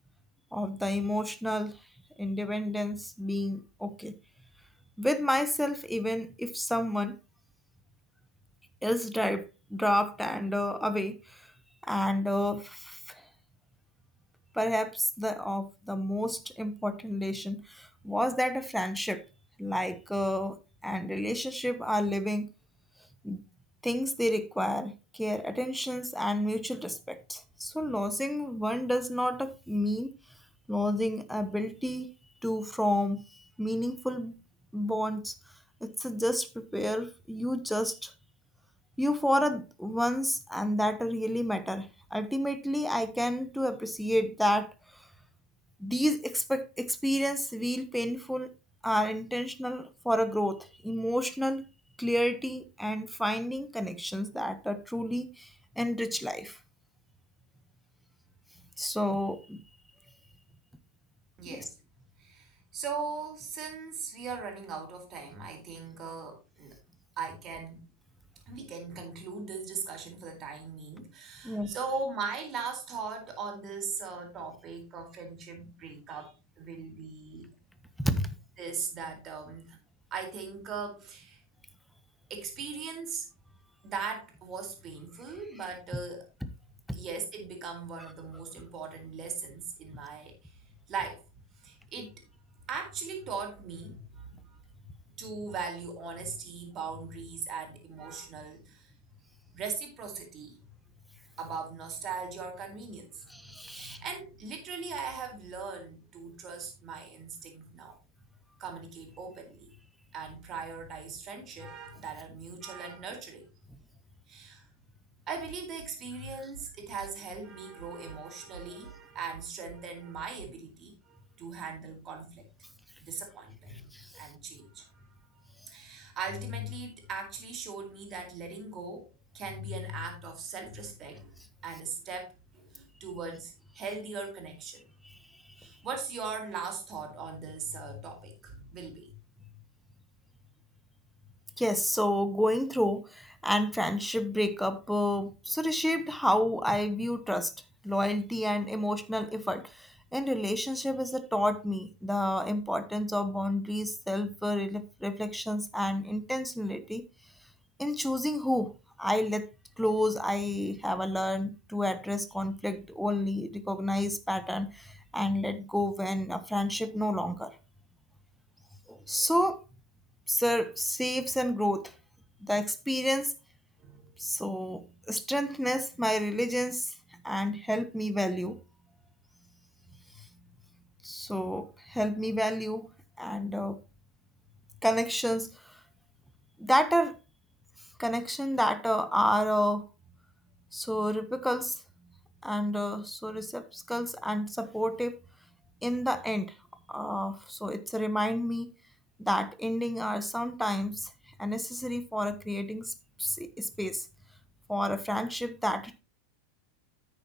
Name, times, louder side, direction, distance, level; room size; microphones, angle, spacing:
voice 1, 0.5-1.8 2.2-4.1 5.0-7.1 8.8-11.4 11.8-13.2 14.5-19.2 19.6-20.6 20.8-22.5 23.2-23.4 23.8-30.1 30.7-32.1 32.4-33.2 33.6-34.4 34.7-35.4 35.8-38.1 39.0-44.7 45.8-48.5 48.8-51.7 52.0-55.5 55.8-56.6 58.8-59.6 61.5-61.6 71.4-71.7 78.0-78.3 103.3-104.0 123.9-124.1 141.6-147.5 147.8-157.0 157.8-158.7 159.0-159.5 159.8-167.6 168.9-169.6 170.3-171.9 172.4-173.3 174.2-176.9 177.2-178.6 181.0-182.9 183.2-183.8 184.8-185.8 186.6-187.1 188.0-189.8 190.7-191.8 192.4-195.1 195.8-196.5 196.9-198.7 199.2-201.1 201.4-202.9 203.2-204.1 204.7-206.0, equal, ahead, 1.1 m, -30 dB
voice 2, 61.4-61.8 62.2-66.8 67.2-67.9 68.5-77.5 78.6-79.8 80.1-81.4 82.3-83.3 83.8-86.3 86.9-90.3 90.9-91.2 91.6-92.1 92.7-94.6 95.2-98.9 99.5-100.6 101.4-108.0 108.6-109.7 110.1-113.5 114.3-114.7 115.3-122.4 123.0-123.9 124.1-124.9 125.7-129.1 129.3-131.3 131.6-134.8 135.6-139.1 173.8-174.1, right 4 dB, 35° right, 4.0 m, -39 dB
sound 1, 115.5-117.5 117.8-120.5, right 6 dB, 90° right, 1.4 m, -50 dB
9.9 x 9.1 x 3.0 m
figure-of-eight pair, 85°, 0 cm